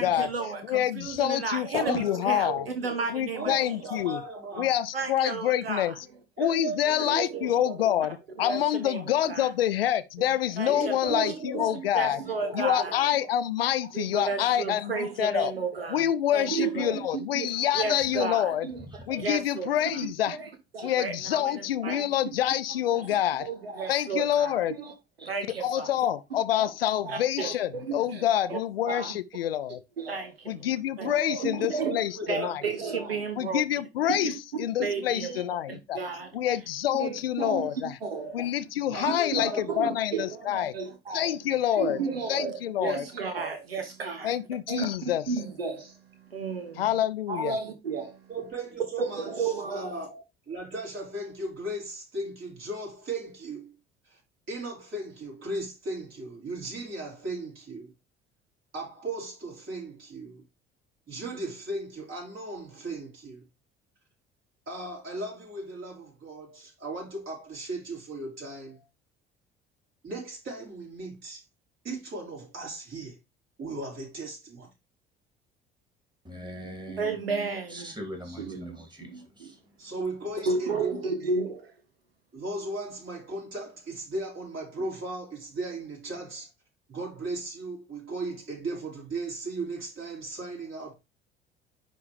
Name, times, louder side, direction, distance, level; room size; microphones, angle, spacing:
voice 1, 0.0-3.8 4.9-6.0 7.1-7.2 8.4-9.5 10.6-13.0 13.6-16.1 16.3-17.0 17.3-18.8 19.1-22.1 22.9-23.1 23.5-24.9 25.2-25.9 26.3-26.7 27.0-28.6 28.9-29.1 30.0-30.7 31.0-31.1 31.5-31.9 32.3-33.6 34.2-34.3 34.8-35.4 35.7-36.3 37.0-37.7 38.0-38.5 39.3-41.4 41.7-44.4 44.7-46.8 47.3-48.3 49.0-49.9 77.0-77.9 78.4-79.5 80.5-81.7, right 4 dB, 85° right, 0.8 m, -33 dB
voice 2, 0.7-2.7 3.1-4.2 4.6-5.9 6.4-12.2 12.5-15.5 15.9-18.7 19.1-20.4 20.8-23.5 23.9-24.7 25.6-29.8 30.5-32.6 33.4-36.0 36.3-38.0 38.3-40.7 41.1-42.0 42.3-43.1 44.2-45.3 46.8-47.6, left 11 dB, 80° left, 0.5 m, -27 dB
voice 3, 1.8-2.9 3.3-4.7 6.4-8.2 10.7-13.1 31.0-32.6 38.9-39.8 48.3-53.7 54.0-54.2 54.5-57.9 58.7-60.4 61.1-63.5 64.7-68.9 70.0-71.5 71.8-73.2 73.6-74.7 79.8-81.1 82.3-86.5 86.9-90.9, right 2 dB, 45° right, 4.2 m, -37 dB
voice 4, 18.8-19.2 20.8-20.9 25.2-25.3 76.2-77.1 77.7-79.6 80.4-80.5, equal, 15° right, 2.7 m, -42 dB
9.9 x 3.5 x 3.2 m
figure-of-eight pair, 60°, 29 cm